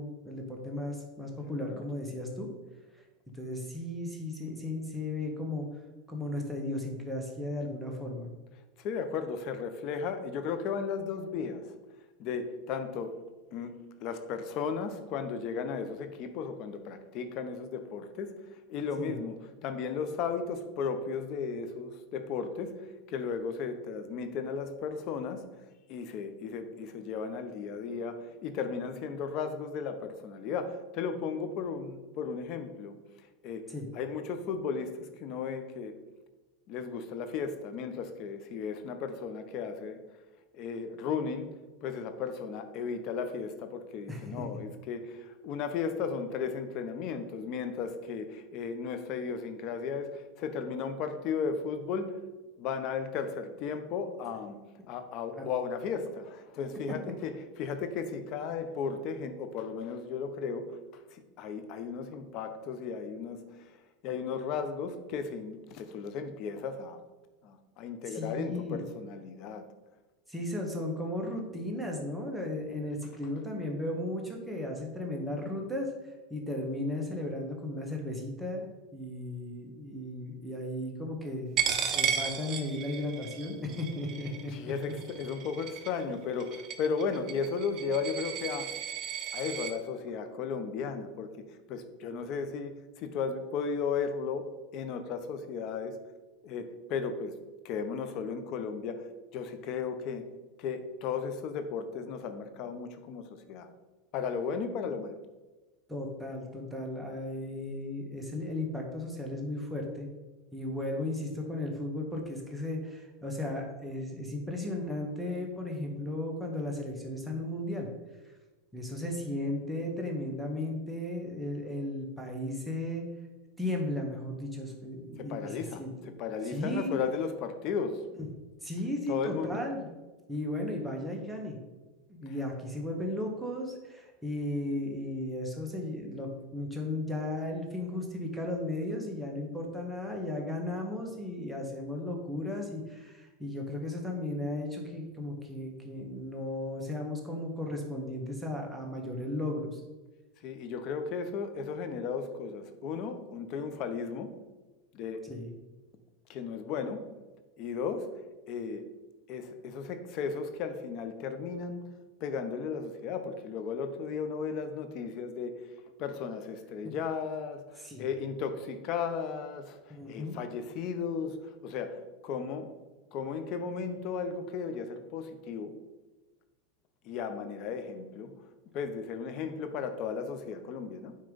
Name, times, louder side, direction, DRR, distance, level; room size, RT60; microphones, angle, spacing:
voice 1, 0.0-2.5 3.3-5.7 6.1-8.3 19.0-19.2 33.7-33.9 44.1-44.5 55.3-55.5 56.9-57.0 68.0-68.8 70.3-75.9 76.3-84.7 105.9-110.1 110.5-117.9 118.7-123.1 123.6-125.9 126.4-127.0 128.2-128.3 128.6-129.9 130.3-131.6 132.1-149.8 155.2-155.6 166.8-166.9 167.8-168.1 169.9-170.3, left 1 dB, ahead, -1 dB, 1.5 m, -35 dB
voice 2, 8.8-11.8 12.2-13.2 13.5-25.6 25.9-33.0 33.4-36.0 36.7-40.0 40.5-41.5 41.8-52.3 52.6-63.7 64.0-67.0 67.4-69.7 84.5-88.8 89.3-96.0 96.4-97.4 97.6-99.1 99.3-100.3 100.6-103.7 104.1-105.2 125.2-128.1 129.1-129.6 150.4-154.4 154.9-155.2 156.3-157.1 157.6-158.1 158.5-158.9 159.3-161.9 162.2-165.7 166.0-172.8 173.1-175.8 177.0-178.4 178.7-181.1, left 5 dB, 50° left, 9 dB, 0.9 m, -35 dB
Coin (dropping), 81.6-89.7, right 8 dB, 40° right, 0.9 m, -34 dB
9.4 x 3.3 x 5.3 m, 1.2 s
supercardioid pair, 130°, 0 cm